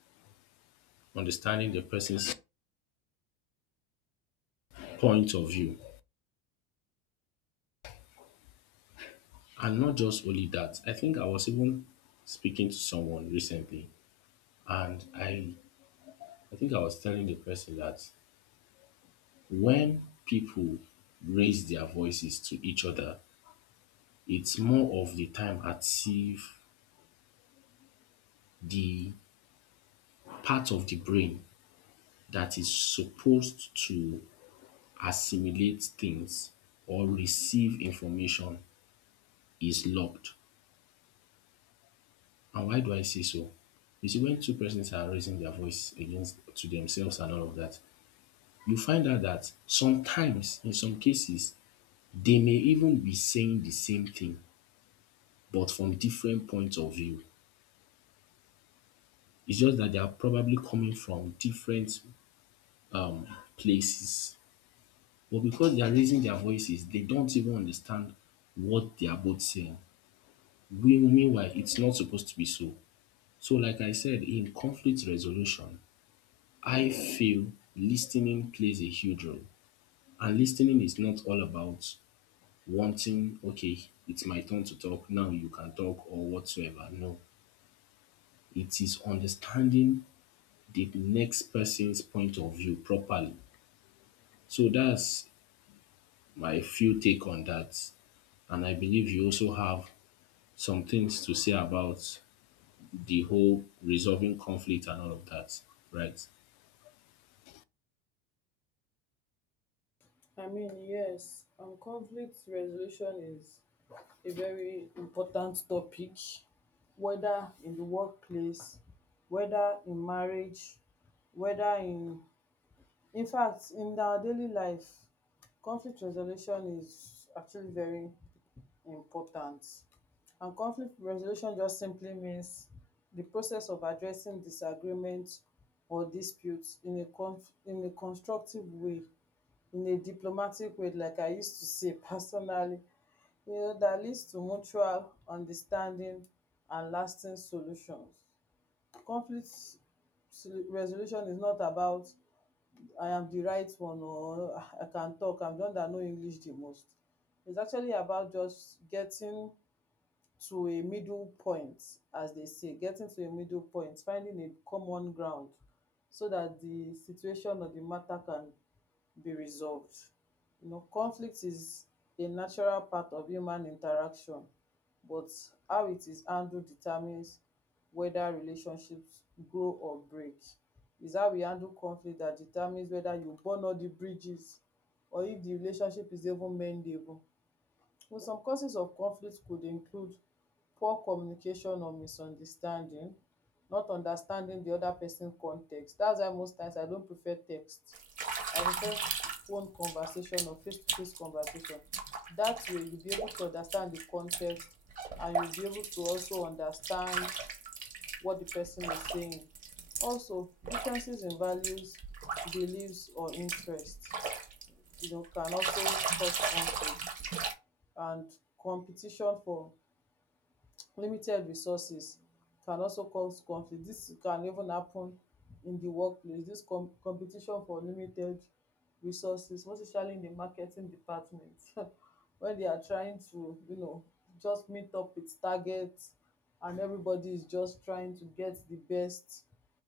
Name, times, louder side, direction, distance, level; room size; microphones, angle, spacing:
voice 1, 1.1-2.3 4.7-6.0 7.8-8.3 9.0-9.2 9.5-11.8 12.3-13.9 14.7-15.6 16.2-18.1 19.5-20.8 21.2-23.2 24.3-26.6 28.6-29.2 30.3-31.4 32.3-34.7 35.0-36.5 36.9-38.6 39.6-40.3 42.5-43.5 44.0-47.8 48.6-51.5 52.1-54.4 55.5-57.2 59.5-62.0 62.9-64.3 65.3-68.1 68.6-69.8 70.7-72.8 73.4-75.8 76.6-79.5 80.2-82.0 82.7-87.2 88.5-90.0 90.7-93.4 94.5-95.3 96.4-97.9 98.5-99.9 100.6-102.2 102.8-105.6 105.9-106.3, left 14 dB, 65° left, 0.5 m, -30 dB
voice 2, 110.4-113.6 113.9-116.4 117.0-118.8 119.3-120.7 121.3-122.2 123.1-125.0 125.6-128.1 128.9-129.8 130.4-132.6 133.1-135.4 135.9-137.4 137.7-139.0 139.7-142.8 143.5-146.2 146.7-148.1 148.9-149.8 150.3-152.1 152.8-156.8 157.5-159.5 160.4-165.5 166.1-168.5 169.2-170.1 170.6-171.8 172.2-174.5 175.1-177.4 177.9-179.0 179.4-180.5 181.0-184.6 185.1-187.2 188.1-190.1 190.8-193.1 193.7-197.8 198.5-199.0 199.5-201.8 202.3-204.7 205.2-207.5 208.2-209.5 210.0-212.0 212.4-214.1 215.0-217.1 218.0-219.7 221.0-222.1 222.7-225.1 225.6-228.4 229.0-231.9 232.4-236.1 236.6-239.4, left 2 dB, 5° left, 0.3 m, -37 dB
sound 1, 197.9-199.5 199.8-208.2 208.5-210.2 210.6-214.7 214.9-217.5, right 5 dB, 25° right, 0.8 m, -36 dB
3.1 x 2.5 x 4.1 m
supercardioid pair, 110°, 30 cm